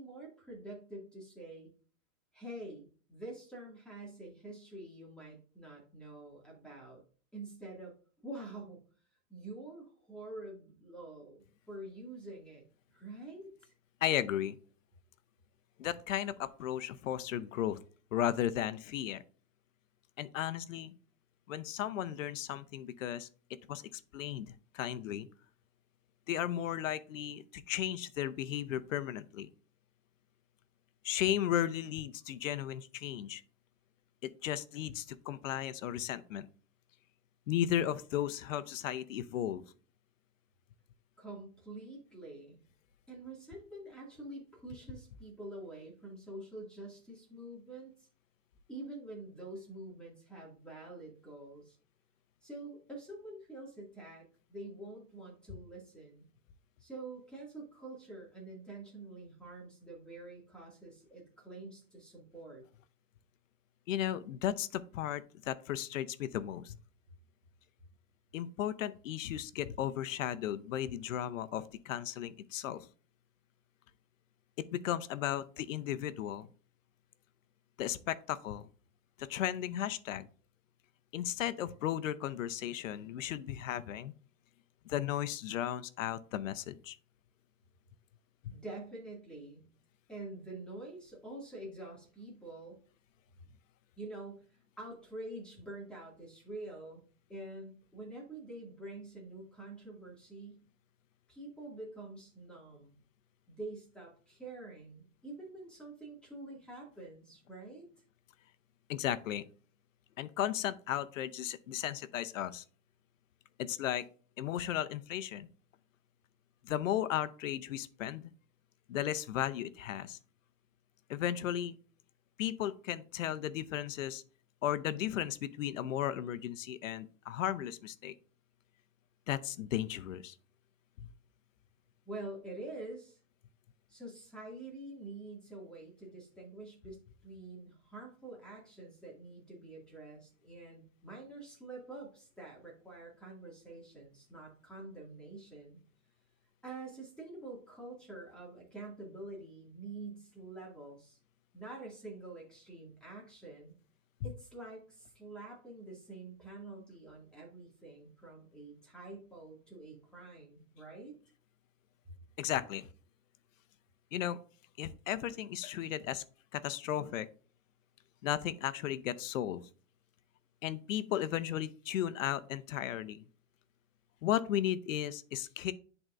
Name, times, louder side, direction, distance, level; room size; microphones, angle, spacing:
voice 1, 0.0-1.7 2.3-7.0 7.3-7.9 8.2-8.8 9.3-13.7 41.2-42.6 43.1-48.1 48.7-51.8 52.4-56.3 56.8-62.6 88.5-89.7 90.1-92.8 94.0-94.4 94.8-97.0 97.3-100.6 101.3-102.9 103.5-107.9 132.1-133.2 133.9-145.8 146.6-151.2 151.5-153.7 154.2-161.2, right 2 dB, ahead, 2.0 m, -47 dB
voice 2, 14.0-14.6 15.8-17.8 18.1-19.2 20.2-20.9 21.5-23.3 23.7-25.3 26.3-29.5 31.0-33.4 34.2-36.5 37.5-39.6 63.9-66.8 68.3-72.9 74.6-76.5 77.8-78.7 79.2-80.3 81.1-84.1 84.8-87.0 88.4-88.5 108.9-109.5 110.2-112.6 113.6-114.1 114.4-115.5 116.6-118.3 118.9-120.2 121.1-121.8 122.4-124.2 124.6-128.1 129.3-130.3 131.0-131.1 154.2-154.3 162.4-162.9 164.1-164.4 164.8-166.2 166.5-167.3 168.2-169.7 170.6-173.2 174.2-175.7, left 11 dB, 75° left, 0.7 m, -35 dB
11.0 x 3.9 x 2.4 m
hypercardioid pair, 135°, 39 cm